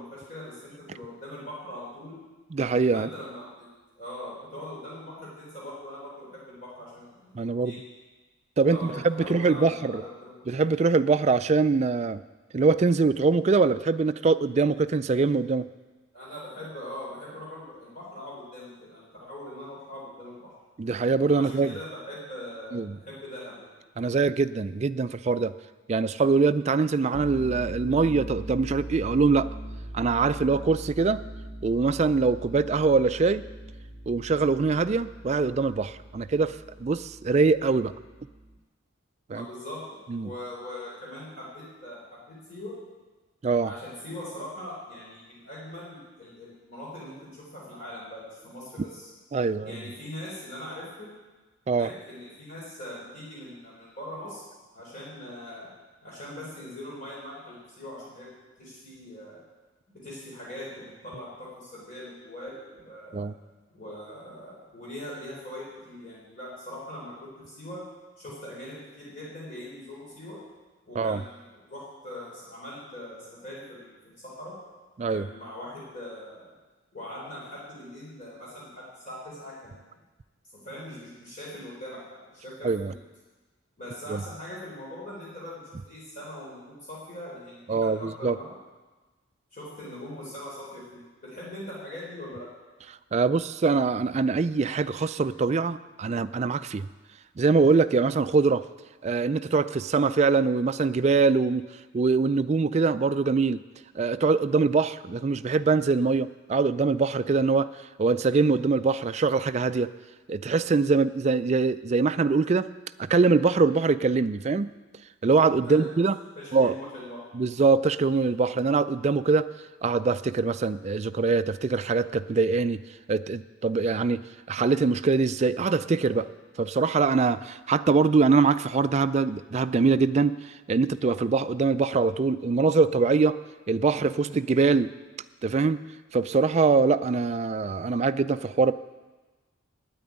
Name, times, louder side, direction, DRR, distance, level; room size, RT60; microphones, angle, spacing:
voice 1, 0.0-2.2 2.9-3.7 4.0-7.8 8.6-10.5 16.1-20.5 21.3-23.7 39.3-39.8 40.2-42.8 43.6-49.1 49.6-51.1 51.7-54.4 54.7-55.7 56.0-58.3 58.6-59.4 59.9-63.3 63.7-67.8 68.2-70.4 70.9-74.5 75.1-76.5 76.9-79.9 80.5-83.0 83.8-88.5 89.5-92.5 115.6-115.9 116.4-117.2, left 1 dB, 40° left, -6 dB, 3.7 m, -41 dB
voice 2, 2.5-3.1 7.3-7.7 8.6-10.0 10.5-12.2 12.5-15.7 20.8-21.7 22.7-23.0 24.0-25.5 25.9-29.5 29.9-31.2 31.6-33.4 34.1-37.9 39.3-39.4 40.1-40.3 43.4-43.7 49.3-49.8 51.7-51.9 63.1-63.3 71.0-71.2 75.0-75.3 82.6-82.9 84.1-84.2 87.7-88.4 93.1-96.9 97.4-98.6 99.0-101.6 101.9-103.6 104.0-107.7 108.0-109.9 110.3-112.7 113.0-114.7 115.2-116.2 116.5-116.7 117.3-119.5 119.8-122.8 123.1-124.2 124.5-126.3 126.6-133.4 133.7-134.9 135.4-135.8 136.1-138.7, right 4 dB, 35° right, 14 dB, 0.3 m, -23 dB
sound 1, 27.1-38.6, right 1 dB, 10° right, 1.3 m, -41 dB
9.5 x 8.9 x 9.4 m, 1.2 s
head